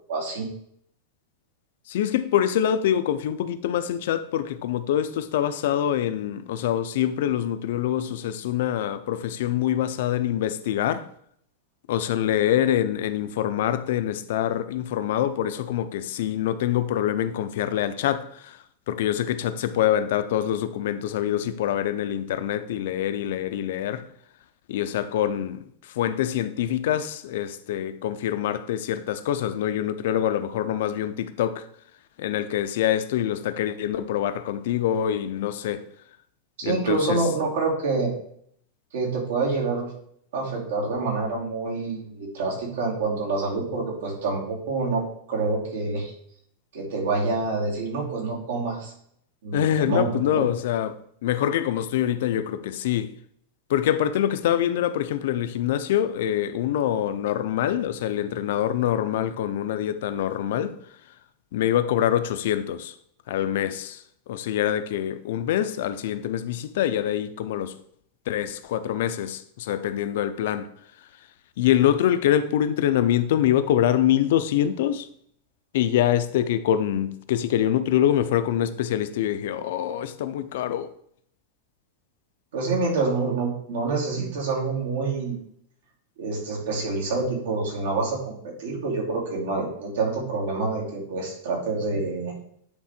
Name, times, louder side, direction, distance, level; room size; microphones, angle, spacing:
voice 1, 0.1-0.5 36.6-38.1 38.9-39.9 40.3-45.0 45.3-46.1 46.7-48.9 49.4-50.5 82.5-85.4 86.2-92.4, right 3 dB, 75° right, 2.7 m, -27 dB
voice 2, 1.9-11.1 11.9-18.6 18.9-24.1 24.7-31.7 32.2-35.9 36.6-37.2 49.5-53.1 53.7-60.8 61.5-62.9 63.3-67.8 68.3-70.7 71.6-75.1 75.7-80.9, left 11 dB, 55° left, 0.5 m, -25 dB
9.6 x 3.6 x 4.4 m
supercardioid pair, 180°, 0 cm